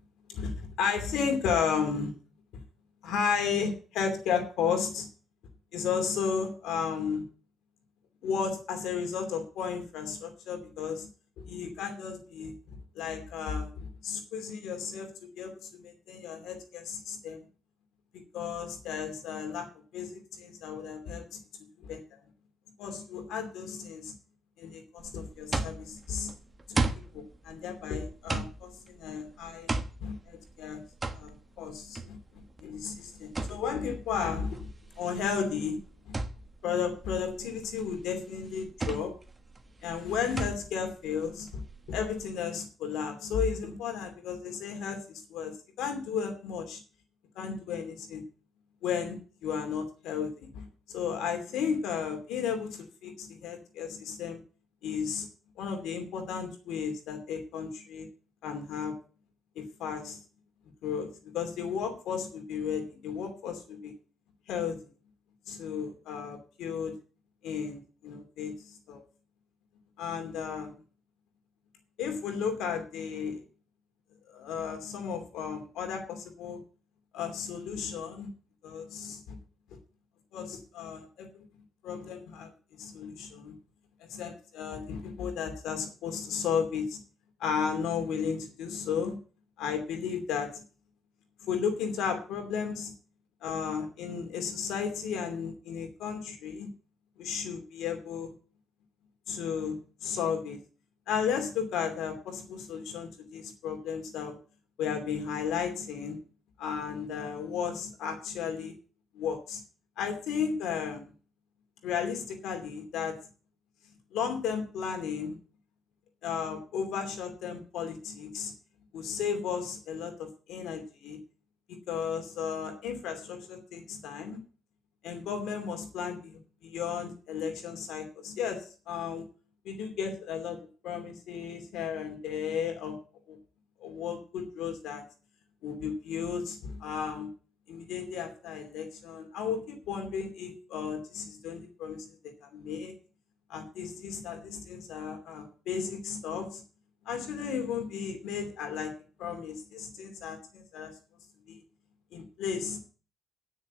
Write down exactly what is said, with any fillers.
I think um, high healthcare costs is also um, what as a result of poor infrastructure, because you can't just be like uh, squeezing yourself to be able to maintain your healthcare system because there's a lack of basic things that would have helped you to do better. Of course, you add those things in the cost of your services to people, and thereby um, causing a high healthcare uh, costs in the system. So when people are unhealthy, product productivity will definitely drop, and when healthcare fails, everything else collapse. So it's important because they say health is wealth. You can't do it much, you can't do anything when you are not healthy. So I think uh, being able to fix the healthcare system is one of the important ways that a country can have a fast growth, because the workforce will be ready, the workforce will be healthy to uh, build and innovate stuff. And um, if we look at the uh, some of um, other possible uh, solution, because of course uh, every problem have a solution, except uh, the people that are supposed to solve it are not willing to do so. I believe that if we look into our problems uh, in a society and in a country, we should be able to solve it. Now, let's look at a possible solution to these problems that we have been highlighting, and uh, what actually works. I think uh, realistically that long-term planning um, over short-term politics will save us a lot of energy, because uh, infrastructure takes time and government must plan be- beyond election cycles. Yes, um, we do get a lot of promises here and there of, of what good roads that will be built um, immediately after election. I will keep wondering if uh, this is the only promises they can make. At least these are these things are uh, basic stuff. I shouldn't even be made uh, like a promise. These things are things that are supposed to be in place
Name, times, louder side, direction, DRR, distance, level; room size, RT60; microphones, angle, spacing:
voice 1, 0.3-2.1 3.0-5.1 5.7-7.2 8.2-11.1 11.4-15.1 15.4-17.4 18.1-19.7 19.9-21.4 21.8-22.2 22.8-24.1 24.6-26.3 26.7-26.8 27.1-29.7 30.0-30.8 31.1-34.7 35.0-36.2 36.6-39.1 39.8-41.6 41.9-46.8 47.3-48.2 48.8-54.4 54.8-55.3 55.6-58.1 58.4-59.0 59.6-60.2 60.8-63.9 64.5-64.8 65.5-66.9 67.4-69.0 70.0-70.8 72.0-73.4 74.3-76.6 77.1-78.3 78.6-79.4 80.3-81.4 81.8-82.5 82.8-83.5 84.0-87.0 87.4-89.2 89.6-90.6 91.4-92.9 93.4-96.7 97.2-98.3 99.3-100.6 101.1-104.3 104.8-106.2 106.6-108.7 109.1-109.6 110.0-111.1 111.8-113.2 114.1-115.4 116.2-118.5 118.9-121.2 121.7-124.4 125.0-129.3 129.6-130.6 130.8-133.0 133.3-133.4 133.8-135.0 135.6-137.3 137.7-142.9 143.5-146.6 147.0-148.9 149.2-150.9 151.5-151.6 152.1-152.8, left 6 dB, 85° left, 5 dB, 2.6 m, -34 dB
sound 1, 25.0-42.2, right 2 dB, 20° right, 1.3 m, -37 dB
10.0 x 6.4 x 7.8 m, 0.38 s
cardioid pair, 90°, 0 cm